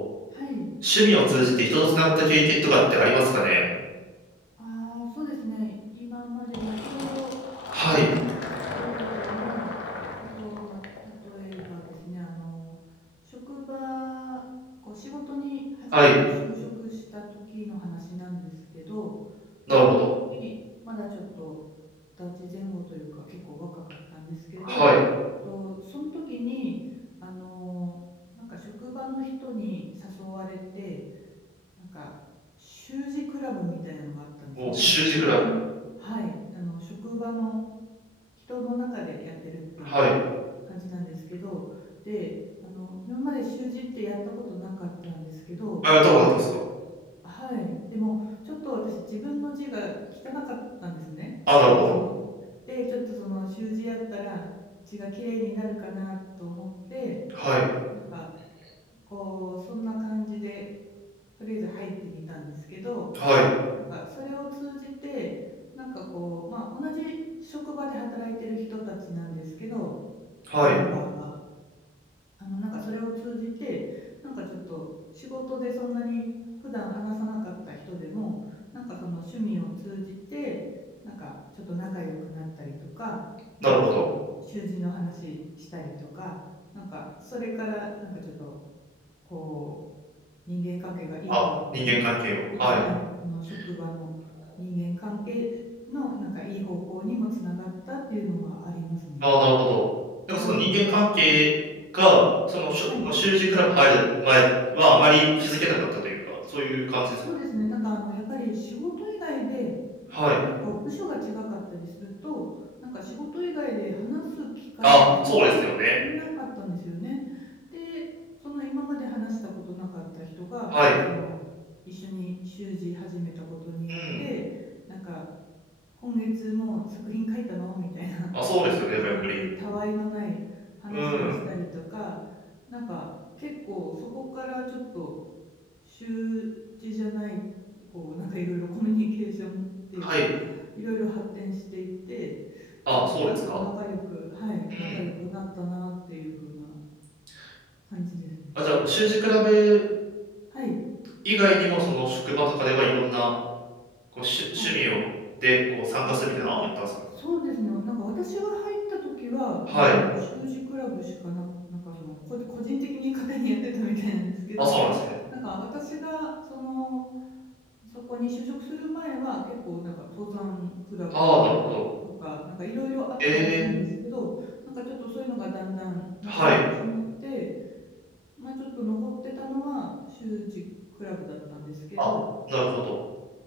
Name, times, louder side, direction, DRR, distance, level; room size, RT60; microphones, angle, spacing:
voice 1, 0.3-0.7 4.6-7.3 7.8-8.4 8.7-9.7 10.3-10.8 11.2-12.7 13.3-14.4 14.9-16.1 16.4-19.1 19.7-20.5 20.8-21.5 22.2-24.9 25.4-26.8 27.2-28.0 28.3-31.0 31.8-32.1 32.6-35.6 36.0-37.6 38.5-40.1 40.6-42.3 42.6-45.8 47.2-49.9 50.2-51.3 51.7-52.1 52.7-54.5 54.9-57.2 57.9-58.3 59.1-60.6 61.4-63.1 63.9-65.3 65.7-67.2 67.4-69.9 70.6-71.3 72.4-74.8 75.1-76.2 76.6-80.6 81.0-83.2 83.6-84.2 84.5-86.4 86.7-88.1 88.4-88.5 89.3-89.7 90.5-92.0 92.5-94.1 94.6-95.6 95.9-99.2 100.3-100.7 102.8-103.1 107.2-109.7 110.4-112.4 112.8-114.9 115.2-115.7 116.0-118.0 118.4-121.3 121.9-124.6 124.9-125.2 126.0-128.3 128.7-130.4 130.8-132.2 132.7-133.1 133.4-135.1 135.9-137.4 137.9-139.6 139.9-146.7 147.9-148.5 150.5-150.7 154.5-154.7 156.0-156.7 157.1-167.0 168.1-171.7 172.2-177.5 178.4-180.6 181.0-182.2, left 1 dB, 20° left, -6 dB, 0.7 m, -33 dB
voice 2, 0.8-3.6 7.7-8.1 15.9-16.1 19.7-20.0 24.6-25.0 34.6-35.3 39.8-40.1 45.8-46.5 51.5-51.9 57.4-57.6 63.1-63.5 70.5-70.8 83.6-84.0 91.3-91.4 91.7-92.8 99.2-99.8 100.3-101.5 101.9-102.2 102.5-104.4 104.7-106.1 106.5-107.2 110.1-110.4 114.8-116.0 120.7-120.9 123.9-124.2 128.3-129.4 130.9-131.3 140.0-140.2 142.9-143.6 144.7-145.0 147.3-147.5 148.5-149.8 151.2-153.3 154.2-155.0 155.4-156.8 159.7-159.9 164.6-164.9 171.1-171.8 173.2-173.6 176.3-176.6 182.0-182.1 182.5-182.9, right 1 dB, 50° right, -6 dB, 1.2 m, -21 dB
Fill (with liquid), 6.5-11.9, left 3 dB, 65° left, 0.4 m, -35 dB
3.4 x 2.5 x 3.2 m, 1.2 s
head